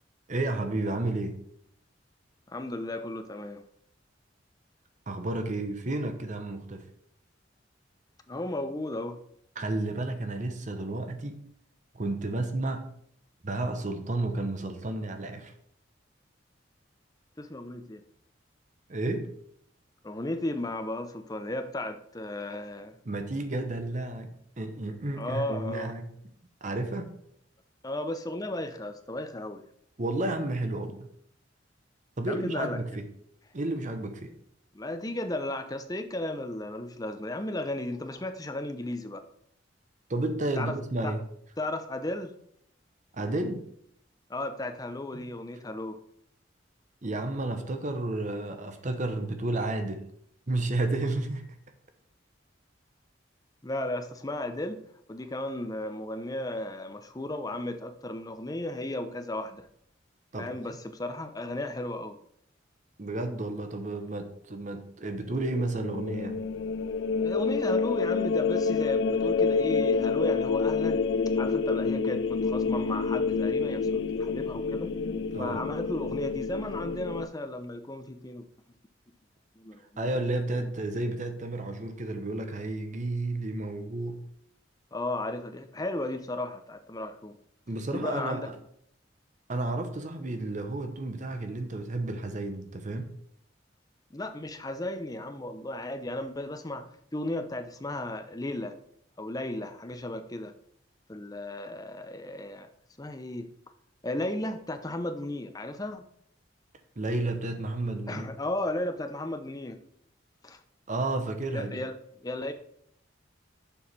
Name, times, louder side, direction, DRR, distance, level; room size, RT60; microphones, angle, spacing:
voice 1, 0.3-1.4 5.1-6.9 9.6-11.4 11.9-12.9 13.4-15.5 18.9-19.3 23.0-26.1 26.6-27.2 30.0-31.1 32.2-33.1 33.5-34.3 40.1-41.2 43.1-43.7 45.1-45.3 47.0-50.1 50.5-51.5 60.3-60.5 63.0-66.4 75.3-75.6 80.0-84.2 87.7-88.5 89.5-93.1 107.0-108.3 110.9-111.8, right 2 dB, 40° right, 7 dB, 0.8 m, -32 dB
voice 2, 2.5-3.6 8.3-9.2 17.4-18.0 20.0-23.0 25.2-25.9 27.8-29.6 32.3-33.0 34.7-39.2 40.6-40.7 41.0-41.1 41.6-42.3 44.3-46.0 53.6-54.8 55.1-59.7 60.4-62.2 67.2-71.0 71.4-74.9 75.4-78.5 79.6-80.1 84.9-87.4 87.9-88.5 94.1-98.8 99.2-100.5 101.1-102.7 103.0-103.5 104.0-106.1 108.1-109.8 110.4-110.6 111.5-112.5, left 1 dB, 20° left, 7 dB, 0.7 m, -35 dB
chorus transition, 65.3-77.3, left 5 dB, 65° left, 0.4 m, -28 dB
6.8 x 4.8 x 5.6 m, 0.69 s
head